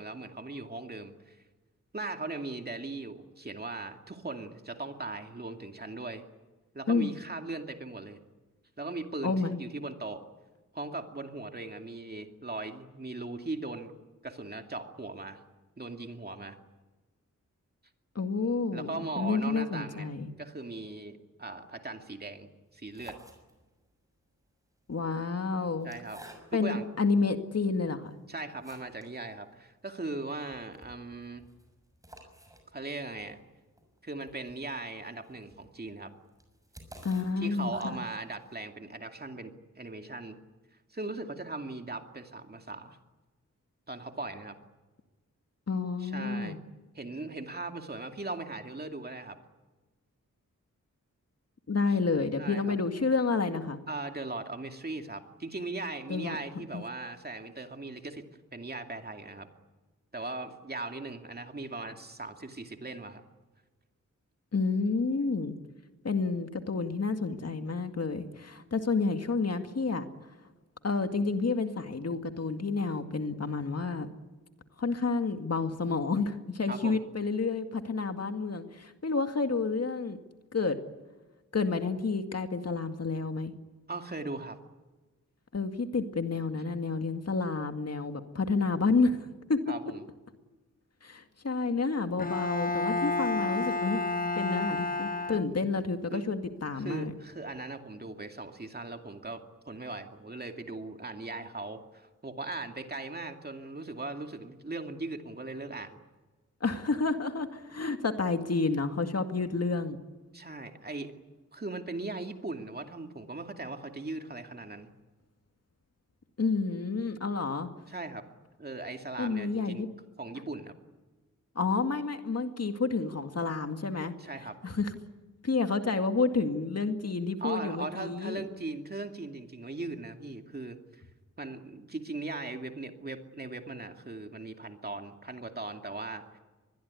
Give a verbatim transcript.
แล้วเหมือนเขาไม่ได้อยู่ห้องเดิมหน้าเขาเนี่ยมีไดอารี่อยู่เขียนว่าทุกคนจะต้องตายรวมถึงฉันด้วยแล้วก็มีคราบเลือดเต็มไปหมดเลยแล้วก็มีปืนอยู่ที่บนโต๊ะพร้อมกับบนหัวตัวเองอะมีรอยมีรูที่โดนกระสุนเจาะหัวมาโดนยิงหัวมาโอ้แล้วก็มองนอกหน้าต่างเนี่ยก็คือมีพระจันทร์สีแดงสีเลือดว้าวใช่ครับเป็นอนิเมะจีนเลยเหรอคะใช่ครับมามาจากนิยายครับก็คือว่าเขาเรียกยังไงอ่ะคือมันเป็นนิยายอันดับหนึ่งของจีนครับที่เขาเอามาดัดแปลงเป็น adaptation เป็น animation ซึ่งรู้สึกเขาจะทำมีดับเป็นสามภาษาตอนเขาปล่อยนะครับอ๋อใช่เห็นเห็นภาพมันสวยมากพี่ลองไปหาเทรลเลอร์ดูก็ได้ครับได้เลยเดี๋ยวพี่ต้องไปดูชื่อเรื่องอะไรนะคะอ่า The Lord of Mysteries ครับจริงๆมีนิยายมีนิยายที่แบบว่าแสงวินเตอร์เขามีลิขสิทธิ์เป็นนิยายแปลไทยนะครับแต่ว่ายาวนิดนึงอันนั้นเขามีประมาณสามสิบสี่สิบเล่มอะครับอืมเป็นการ์ตูนที่น่าสนใจมากเลยแต่ส่วนใหญ่ช่วงเนี้ยพี่อะเออจริงๆพี่เป็นสายดูการ์ตูนที่แนวเป็นประมาณว่าค่อนข้างเบาสมองใช้ชีวิตไปเรื่อยๆพัฒนาบ้านเมืองไม่รู้ว่าเคยดูเรื่องเกิดเกิดใหม่ทั้งทีกลายเป็นสลามซะแล้วไหมอ๋อเคยดูครับเออพี่ติดเป็นแนวนั้นแนวเลี้ยงสลามแนวแบบพัฒนาบ้านเมืองครับผมใช่เนื้อหาเบาๆแต่ว่าที่ฟังมารู้สึกว่าเป็นเนื้อหาที่ตื่นเต้นระทึกแล้วก็ชวนติดตามมากคืออันนั้นนะผมดูไปสองซีซั่นแล้วผมก็ทนไม่ไหวผมก็เลยไปดูอ่านนิยายเขาบอกว่าอ่านไปไกลมากจนรู้สึกว่ารู้สึกเรื่องมันยืดผมก็เลยเลิกอ่านสไตล์จีนเนาะเขาชอบยืดเรื่องใช่ไอคือมันเป็นนิยายญี่ปุ่นแต่ว่าทำผมก็ไม่เข้าใจว่าเขาจะยืดอะไรขนาดนั้นอืมเอาเหรอใช่ครับเออไอสลามเนี่ยจริงๆของญี่ปุ่นครับอ๋อไม่ไม่เมื่อกี้พูดถึงของสลามใช่ไหมใช่ครับพี่เข้าใจว่าพูดถึงเรื่องจีนที่พูดอยู่เมื่อกี้ถ้าเรื่องจีนเรื่องจีนจริงๆไม่ยืดนะพี่คือมันจริงๆนิยายเว็บเนี่ยเว็บในเว็บมันอ่ะคือมันมีพันตอนพันกว่าตอนแต่ว่า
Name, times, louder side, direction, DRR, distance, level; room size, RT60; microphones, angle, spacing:
voice 1, 0.0-1.4 1.9-6.2 6.7-8.2 8.8-9.3 9.6-10.2 10.7-13.9 14.2-15.4 15.8-16.6 18.7-20.1 20.4-22.5 22.7-23.2 25.8-26.2 26.5-26.8 28.3-31.4 32.7-33.4 34.0-36.1 37.4-40.4 40.9-43.0 43.9-44.6 46.0-46.6 46.9-49.4 52.4-52.7 53.9-58.2 58.5-59.5 60.1-63.2 76.7-77.0 83.9-84.6 89.7-90.0 96.1-96.2 96.8-106.0 110.3-111.1 111.5-114.9 117.9-118.2 118.6-119.9 120.2-120.7 124.2-124.6 127.4-131.0 131.4-136.4, right 2 dB, 30° right, 5 dB, 2.5 m, -39 dB
voice 2, 9.2-9.6 18.2-20.3 24.9-25.9 26.5-28.1 37.0-38.0 45.7-46.6 51.7-53.8 56.1-56.4 56.7-56.8 64.5-65.5 66.0-70.1 70.8-74.1 74.8-80.2 80.5-80.8 81.5-83.5 85.5-89.2 89.5-89.6 91.0-94.0 94.3-97.1 106.6-110.0 116.4-117.7 119.2-119.9 121.6-124.1 124.6-124.9 125.4-128.4, left 4 dB, 55° left, 7 dB, 2.1 m, -30 dB
sound 1, 22.7-23.9 24.8-26.8 27.5-27.6 28.0-29.2 29.5-29.6 29.9-30.0 30.3-38.2, right 1 dB, 10° right, 6.5 m, -54 dB
Bowed string instrument, 92.2-95.9, left 2 dB, 30° left, 0.9 m, -31 dB
24.5 x 21.5 x 9.8 m, 1.2 s
wide cardioid pair, 120°, 31 cm